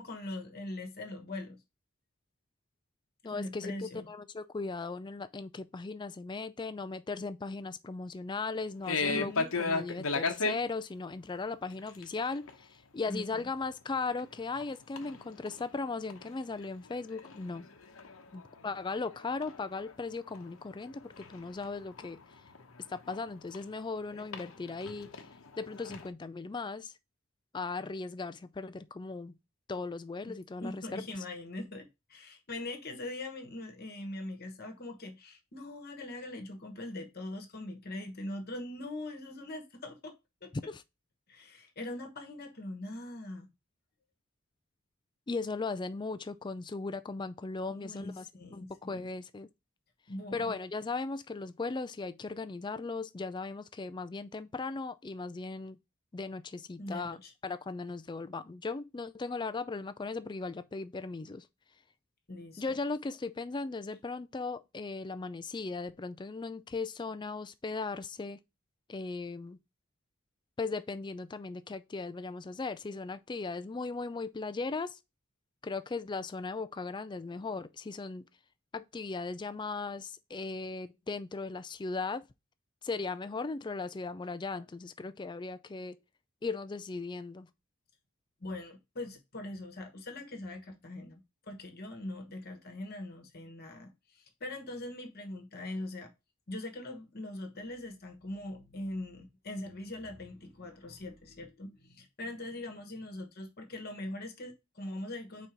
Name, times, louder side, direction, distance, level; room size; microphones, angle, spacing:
voice 1, 0.0-1.6 3.3-4.1 9.0-9.6 13.1-13.4 30.6-40.1 40.4-40.5 41.3-43.5 47.7-49.1 50.1-50.5 56.8-57.3 62.3-62.8 88.4-96.1 96.5-105.5, left 1 dB, 45° left, 1.2 m, -42 dB
voice 2, 3.2-17.7 18.3-22.2 22.9-25.2 25.6-26.9 27.5-29.4 29.7-31.1 40.5-40.8 45.3-48.3 48.5-49.5 50.3-55.8 56.1-61.5 62.6-68.4 68.9-69.6 70.6-75.0 75.6-78.3 78.7-82.2 82.8-86.0 86.4-87.5, left 3 dB, 20° left, 0.4 m, -37 dB
sound 1, 8.8-10.6 11.7-12.0 12.3-12.5 13.1-13.2 13.6-13.7 14.0-14.7 15.0-16.3 16.6-19.9 20.3-23.6 24.1-26.1, left 4 dB, 70° left, 0.9 m, -36 dB
4.6 x 4.1 x 5.0 m
head